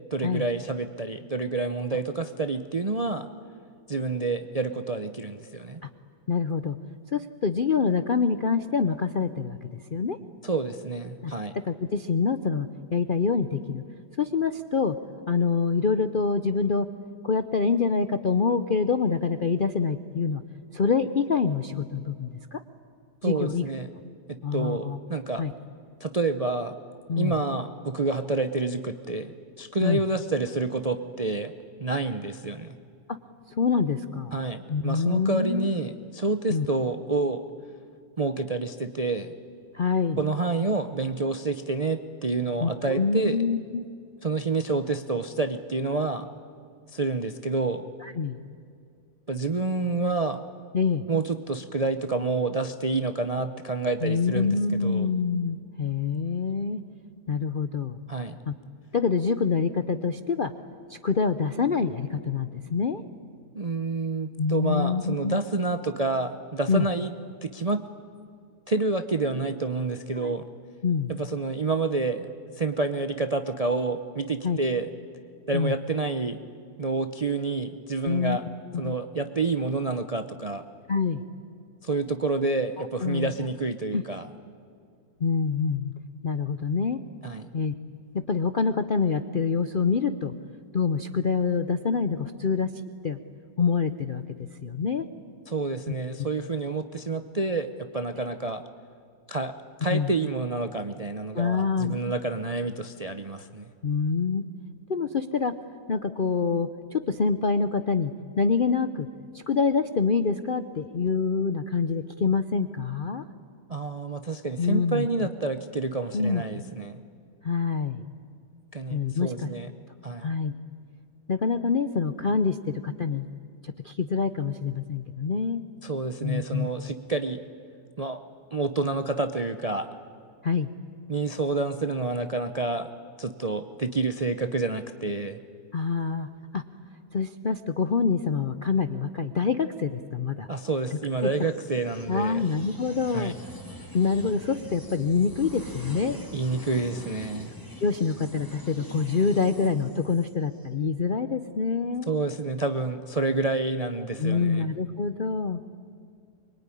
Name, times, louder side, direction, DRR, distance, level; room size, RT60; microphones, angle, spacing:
voice 1, 0.1-3.3 3.9-5.8 10.4-11.6 23.2-23.9 24.3-25.4 26.0-26.8 27.2-31.5 31.8-32.8 34.3-37.4 38.2-39.3 40.2-43.4 44.2-46.3 46.9-47.9 49.3-50.4 51.1-55.1 58.1-58.4 63.5-67.1 67.4-67.9 68.7-70.4 71.1-72.3 72.6-74.9 75.5-76.4 76.8-78.4 78.8-80.6 81.8-84.3 87.2-87.5 95.5-98.6 99.3-99.5 99.8-103.7 113.7-117.0 118.7-119.7 120.0-120.3 125.8-127.4 128.0-128.2 128.5-129.9 131.1-132.9 133.2-135.4 140.5-142.4 143.1-143.3 146.3-147.5 152.1-154.7, right 3 dB, 40° right, 8 dB, 0.5 m, -28 dB
voice 2, 6.3-6.8 7.1-10.2 11.2-13.8 14.2-15.0 15.3-16.9 17.2-20.4 20.7-22.6 23.2-23.6 24.4-25.0 25.4-25.5 27.1-27.4 29.8-30.0 33.1-33.2 33.6-34.4 34.7-35.7 36.5-36.7 39.7-40.2 42.6-43.9 48.0-48.4 50.7-51.0 54.0-56.8 57.3-58.0 58.5-58.6 58.9-60.5 60.9-63.0 64.4-65.4 66.7-66.9 70.2-70.3 70.8-71.1 74.4-74.6 75.5-75.7 78.0-78.4 78.7-79.0 80.9-81.2 83.0-83.3 83.9-84.0 85.2-85.9 86.2-87.0 87.5-87.7 88.1-90.3 90.7-92.7 93.0-93.2 93.6-94.2 94.6-95.1 99.9-100.1 101.3-102.0 103.8-104.4 104.9-105.5 105.9-109.1 109.3-113.2 114.6-115.1 116.1-116.4 117.4-118.1 118.9-119.5 120.2-120.5 121.3-123.3 123.6-125.6 126.2-126.7 130.4-130.7 135.7-136.6 137.1-140.5 141.2-141.3 142.1-143.3 143.9-146.2 147.8-152.1 154.2-155.6, left 5 dB, 55° left, 10 dB, 0.6 m, -26 dB
sound 1, 141.0-150.7, left 1 dB, 10° left, 2.3 m, -44 dB
24.5 x 22.5 x 9.9 m, 2.4 s
omnidirectional pair, 1.9 m